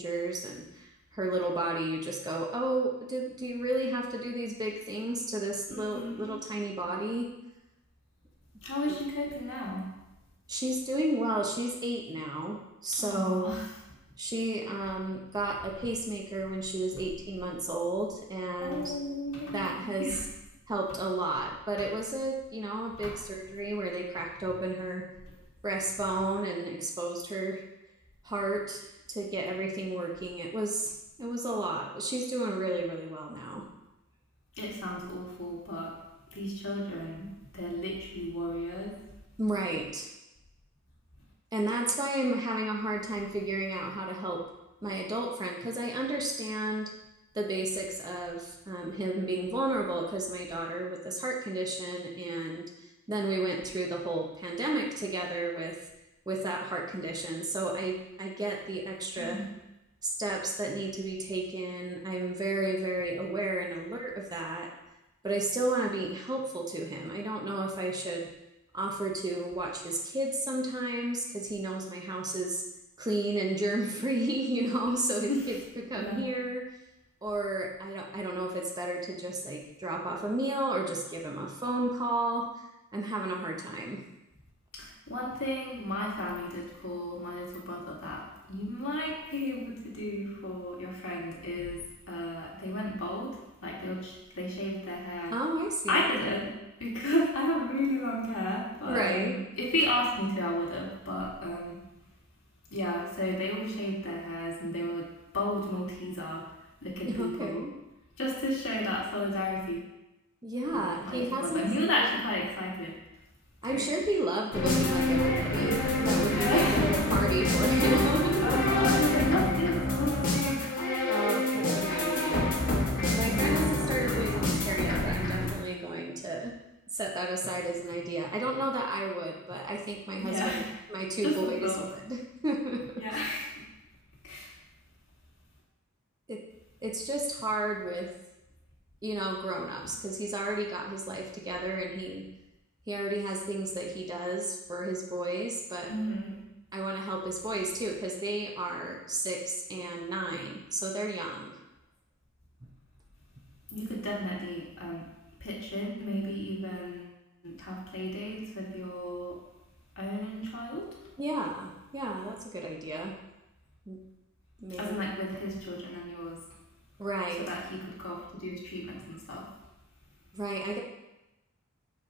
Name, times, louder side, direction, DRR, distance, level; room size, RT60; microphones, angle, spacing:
voice 1, 0.0-7.3 10.5-13.5 14.2-18.9 19.5-20.1 20.7-25.1 25.6-27.6 28.2-33.6 39.4-40.1 41.5-44.4 44.8-46.9 47.3-55.8 56.3-59.4 60.0-64.7 65.2-68.3 68.7-72.6 73.0-75.6 75.9-76.7 77.2-82.7 82.9-84.0 95.3-96.2 98.9-99.4 107.0-107.7 110.4-111.6 111.9-112.1 113.6-118.6 121.1-122.6 123.1-126.6 126.9-130.6 130.9-131.7 132.1-133.2 136.3-136.4 136.8-138.1 139.0-142.3 142.9-145.9 146.7-151.6 161.2-163.2 163.9-164.0 164.6-165.1 167.0-167.6 170.3-170.8, right 2 dB, 20° right, 0 dB, 0.6 m, -33 dB
voice 2, 5.7-6.4 8.6-9.9 13.0-13.7 16.9-17.0 18.6-20.2 23.0-23.2 34.5-35.9 36.3-39.1 59.2-59.5 74.9-75.5 75.9-76.3 84.7-95.3 95.9-96.5 96.8-101.8 102.7-105.1 105.3-106.4 106.8-107.6 108.2-109.8 110.7-113.0 113.7-113.9 116.2-116.9 117.6-117.8 118.4-120.9 123.2-123.6 130.2-130.7 131.2-131.8 133.0-133.7 134.2-134.6 145.9-146.4 153.7-155.1 155.4-157.2 157.4-159.4 160.0-160.9 164.8-166.4 167.4-169.5, left 1 dB, 70° left, -3 dB, 1.7 m, -33 dB
sound 1, 114.5-125.5, left 1 dB, 40° left, 1.3 m, -27 dB
6.6 x 4.6 x 3.7 m, 0.95 s
head